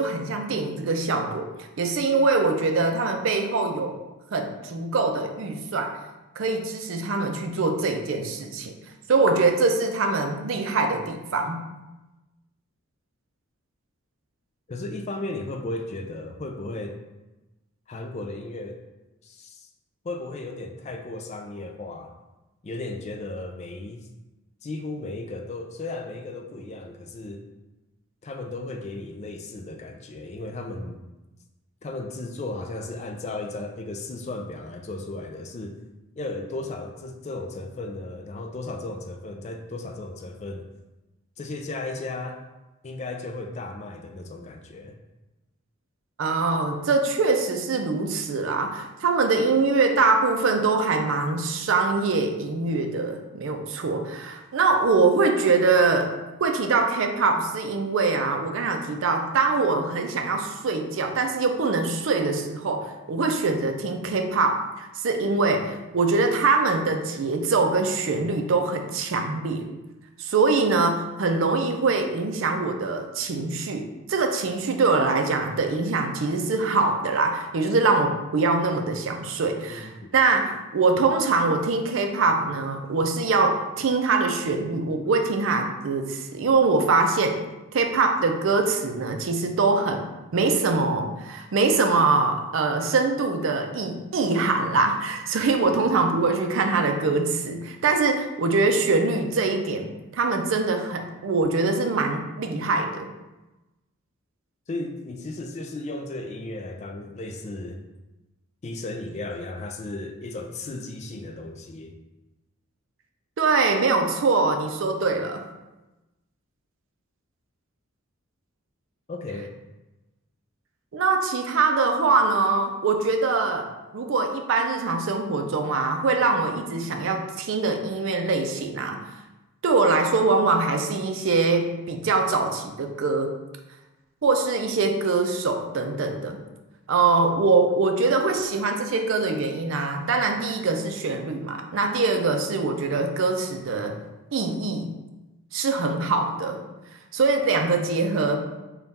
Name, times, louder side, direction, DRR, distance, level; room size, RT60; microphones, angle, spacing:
voice 1, 0.0-1.5 1.8-4.0 4.3-5.9 6.4-8.7 9.1-11.6 46.2-56.1 56.4-69.7 70.2-87.4 87.7-90.1 90.3-103.1 113.4-115.5 120.9-129.0 129.6-133.3 134.2-136.4 136.9-144.0 144.3-144.9 145.5-146.6 147.1-148.5, right 3 dB, 65° right, 5 dB, 0.4 m, -23 dB
voice 2, 14.7-17.0 17.9-18.8 19.2-19.7 20.0-22.1 22.6-24.1 24.6-27.5 28.2-31.0 31.8-35.8 36.2-40.7 41.4-42.4 42.8-45.0 79.7-80.1 95.6-95.9 104.7-107.8 108.6-112.0 119.1-119.5, left 2 dB, 30° left, 5 dB, 0.3 m, -35 dB
3.6 x 2.3 x 4.0 m, 1.0 s
head